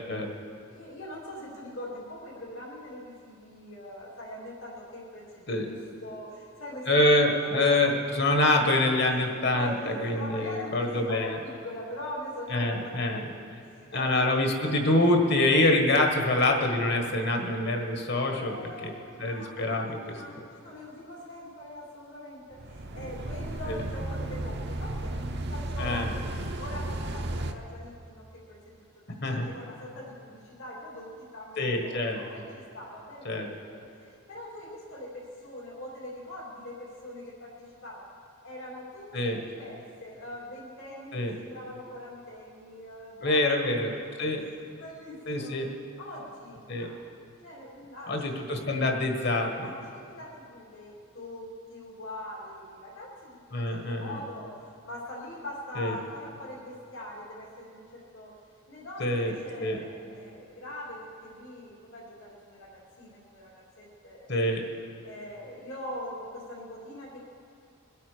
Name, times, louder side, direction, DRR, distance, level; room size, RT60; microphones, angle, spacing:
voice 1, 0.7-6.9 7.2-7.5 9.0-14.2 18.4-26.1 26.6-38.1 38.4-43.6 44.4-45.6 46.0-47.0 47.4-48.4 49.6-54.6 54.9-58.4 58.7-64.3 65.0-67.2, left 1 dB, 80° left, -5 dB, 2.7 m, -42 dB
voice 2, 6.9-11.4 12.5-13.2 13.9-18.9 19.2-20.0 23.7-23.8 25.8-26.1 29.2-29.4 31.6-32.2 33.2-33.5 39.1-39.4 41.1-41.3 43.2-43.9 44.2-44.4 45.3-45.7 46.7-46.9 48.1-49.7 53.5-54.2 55.7-55.9 59.0-59.3 59.6-59.8 64.3-64.6, left 1 dB, 55° left, 3 dB, 1.6 m, -25 dB
sound 1, 22.5-27.5, right 1 dB, 55° right, 0.8 m, -34 dB
22.0 x 8.5 x 5.1 m, 2.4 s
head